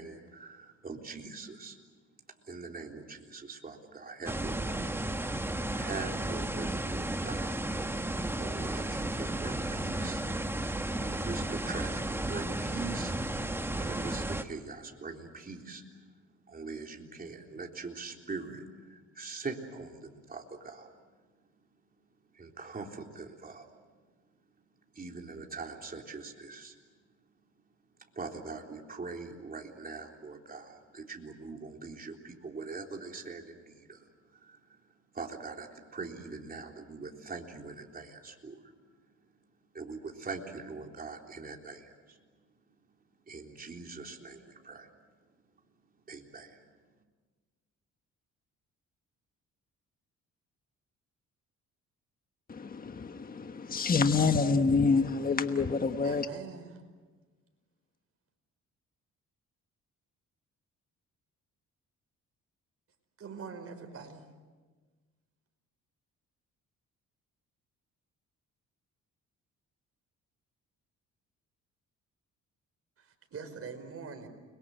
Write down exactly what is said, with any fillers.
of Jesus. In the name of Jesus, Father God, have your way. Have your way. Bring peace. Amidst the tragedy, bring peace. Amidst the chaos, bring peace only as you can. Let your spirit sit on them, Father God, and comfort them, Father, even in a time such as this. Father God, we pray right now, Lord God, that you will move on these your people, whatever they stand in need of. Father God, I pray even now that we would thank you in advance for it. That we would thank you, Lord God, in advance. In Jesus' name we pray. Amen. Amen and amen. Hallelujah. What a word. Good morning, everybody. Yesterday morning,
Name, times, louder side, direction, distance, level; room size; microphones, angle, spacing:
voice 1, 0.0-1.8 2.4-7.7 8.4-16.0 16.5-20.9 22.3-23.7 24.9-26.8 28.1-38.7 39.7-42.2 43.3-44.9 46.1-46.7, right 4 dB, 30° right, 3.8 m, -43 dB
sound 1, 4.3-14.4, right 1 dB, 10° right, 1.3 m, -33 dB
voice 2, 52.5-56.3, left 4 dB, 30° left, 1.3 m, -27 dB
voice 3, 56.0-56.8 63.2-64.3 73.0-74.3, right 5 dB, 50° right, 5.3 m, -44 dB
30.0 x 22.5 x 8.0 m
cardioid pair, 90°, 30 cm